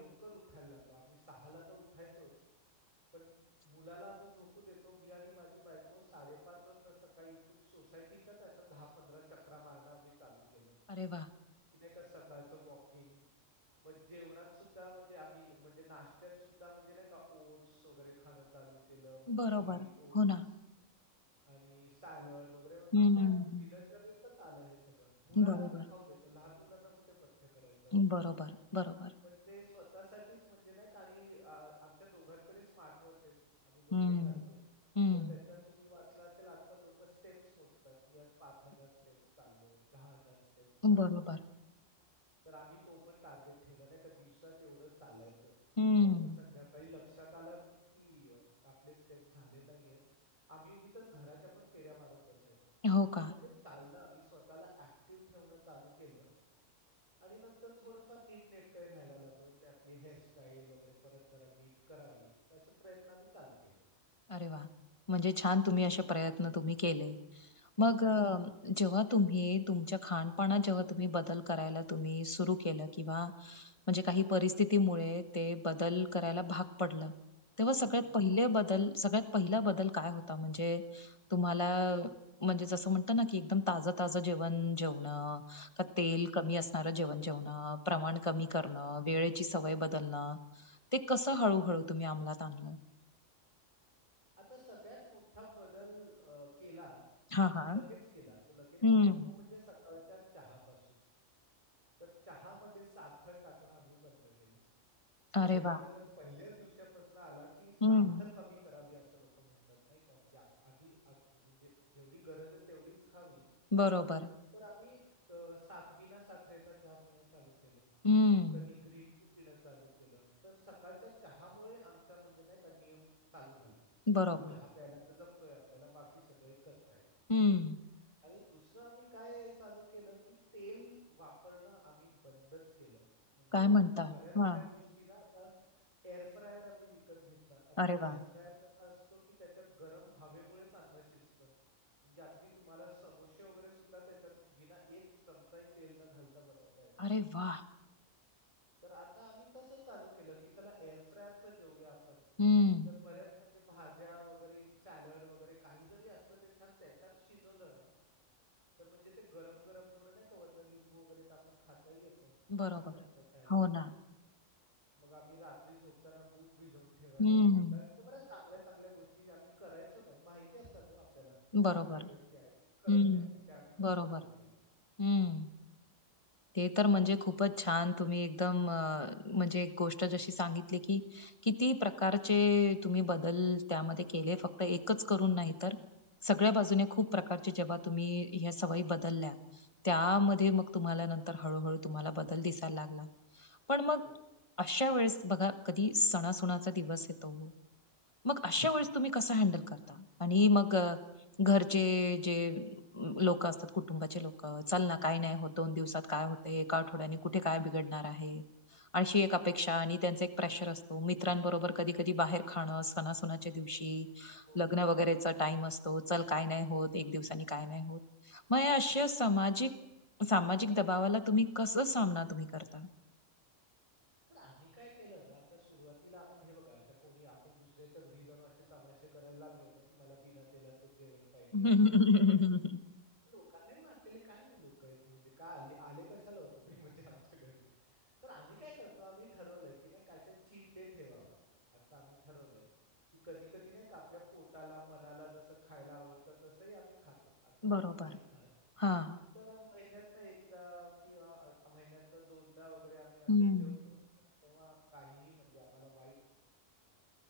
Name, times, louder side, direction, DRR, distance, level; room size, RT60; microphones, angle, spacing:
voice 1, 0.0-2.3 3.1-10.7 11.7-13.2 13.8-20.3 21.4-23.3 23.6-28.0 29.2-33.3 33.7-34.6 35.3-41.3 42.4-45.5 45.8-47.6 47.9-50.0 50.5-52.5 53.2-56.3 57.2-63.8 68.0-68.1 78.0-78.2 94.4-97.0 97.4-101.0 102.0-104.6 105.4-111.2 111.4-113.4 114.5-117.8 118.5-119.1 119.4-123.8 124.2-127.1 128.2-133.0 133.3-133.8 134.1-141.5 142.0-146.9 148.8-152.2 153.0-157.9 158.8-162.3 162.7-163.0 163.3-163.7 165.0-171.4 171.7-172.5 172.8-174.5 194.0-194.1 214.4-214.7 224.3-231.9 232.3-232.4 233.2-241.3 241.7-242.7 243.2-248.5 249.3-253.3 253.6-254.0 254.4-256.1, equal, 25° right, -2 dB, 5.7 m, -54 dB
voice 2, 10.9-11.3 19.3-19.9 20.1-20.5 22.9-23.6 25.3-25.8 27.9-29.1 33.9-34.4 34.9-35.3 40.8-41.4 45.8-46.4 52.8-53.3 64.3-64.7 65.1-67.2 67.8-77.1 77.6-82.1 82.4-90.4 90.9-92.8 97.3-97.8 98.8-99.3 105.3-105.8 107.8-108.2 113.7-114.3 118.0-118.6 124.1-124.5 127.3-127.8 133.5-134.6 137.8-138.2 147.0-147.6 152.4-152.9 162.5-162.9 163.5-163.9 167.2-167.8 171.5-172.0 172.9-173.3 173.8-174.2 175.0-175.5 176.5-185.8 186.2-189.4 189.8-193.1 193.4-194.0 194.6-197.5 198.2-201.0 201.4-208.4 208.9-218.0 218.3-219.7 220.2-222.9 231.5-232.8 247.6-248.1 248.8-249.2 253.3-253.8, left 3 dB, 25° left, 10 dB, 1.3 m, -31 dB
29.0 x 22.5 x 6.0 m, 0.94 s
omnidirectional pair, 1.4 m